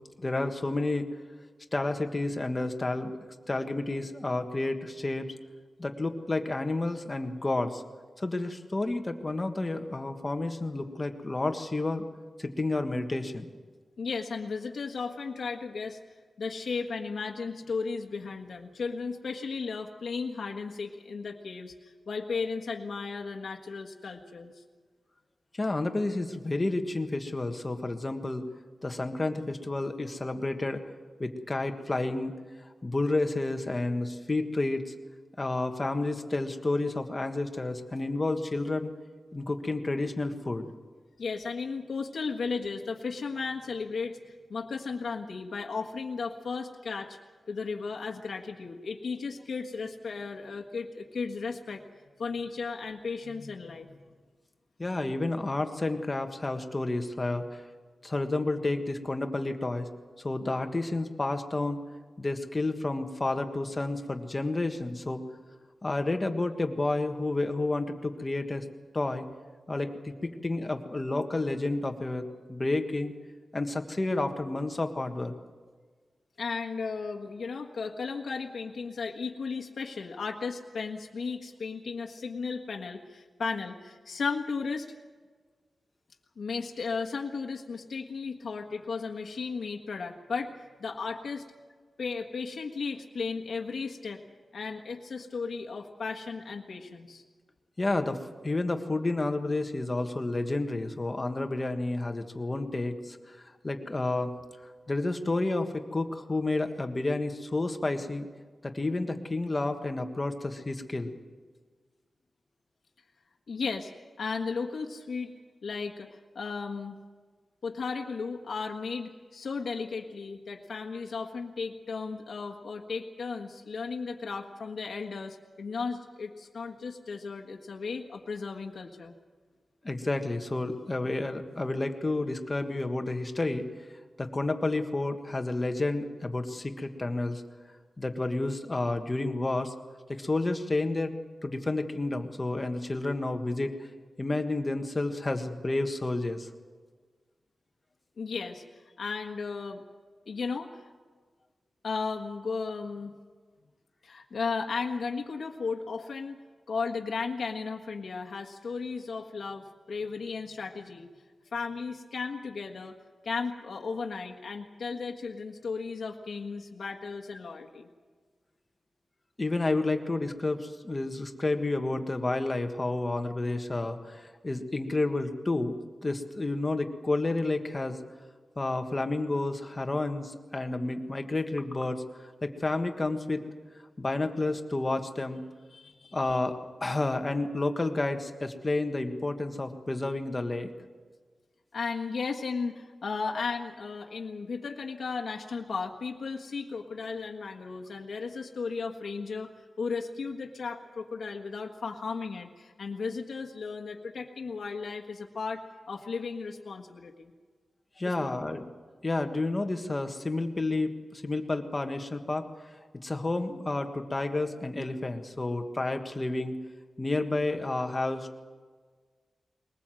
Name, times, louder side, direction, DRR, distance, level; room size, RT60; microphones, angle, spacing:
voice 1, 0.2-1.1 1.7-3.2 3.5-5.3 5.8-7.8 8.2-12.0 12.4-13.5 25.5-28.4 28.8-30.8 31.2-32.3 32.8-34.9 35.4-38.9 39.3-40.7 54.8-57.6 58.0-59.9 60.2-61.8 62.2-65.2 65.8-68.6 68.9-69.2 69.7-73.1 73.5-75.3 97.8-104.3 104.9-108.3 108.6-111.1 129.8-133.6 134.2-137.4 138.0-139.7 140.1-141.2 141.4-143.9 144.2-146.5 169.4-175.8 176.0-178.0 178.6-183.4 184.0-185.4 186.1-190.7 208.0-208.7 209.0-212.5 213.0-216.5 217.0-218.4, left 2 dB, 25° left, 6 dB, 1.5 m, -30 dB
voice 2, 14.0-16.0 16.4-24.6 41.2-44.2 44.5-47.2 47.5-51.8 52.2-53.9 76.4-84.9 86.4-91.5 92.0-94.2 94.5-97.2 113.5-113.9 114.2-115.3 115.6-117.0 117.6-129.1 148.2-149.8 150.2-150.9 151.8-153.2 154.0-156.4 156.7-161.1 161.5-163.0 163.2-167.9 185.7-186.2 191.7-199.5 199.8-207.3 208.0-208.4, left 4 dB, 75° left, 2 dB, 1.5 m, -35 dB
21.5 x 19.5 x 7.7 m, 1.5 s
wide cardioid pair, 120°, 0 cm